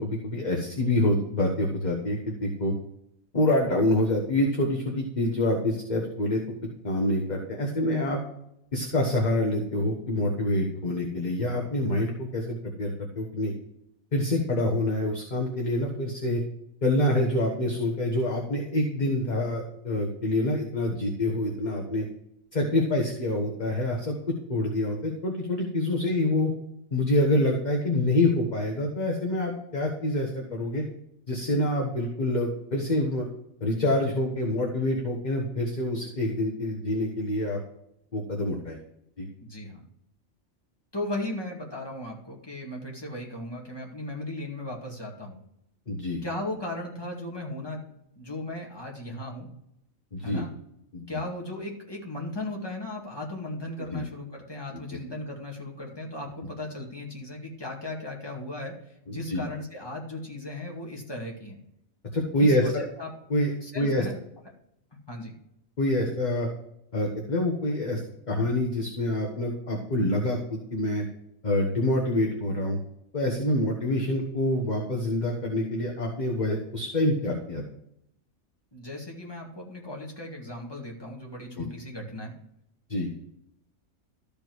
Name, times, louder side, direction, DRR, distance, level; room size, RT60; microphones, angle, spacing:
voice 1, 0.0-2.7 3.3-6.4 6.8-8.2 8.7-13.5 14.1-16.4 16.8-22.0 22.5-24.1 24.5-26.5 26.9-30.8 31.3-33.3 33.6-37.6 38.1-38.8 39.2-39.3 45.9-46.2 50.1-50.4 50.9-51.0 53.9-54.0 59.1-59.4 62.1-62.8 63.3-64.0 65.8-66.5 66.9-68.0 68.3-71.0 71.4-72.8 73.1-77.6 81.6-81.7 82.9-83.1, left 1 dB, 35° left, 0 dB, 1.3 m, -26 dB
voice 2, 39.4-39.8 40.9-45.4 46.2-47.8 48.2-49.5 50.2-50.5 51.1-61.6 62.4-63.1 63.6-64.1 65.1-65.3 78.7-82.3, left 1 dB, 15° left, -2 dB, 2.2 m, -36 dB
13.0 x 5.3 x 4.6 m, 0.79 s
omnidirectional pair, 1.5 m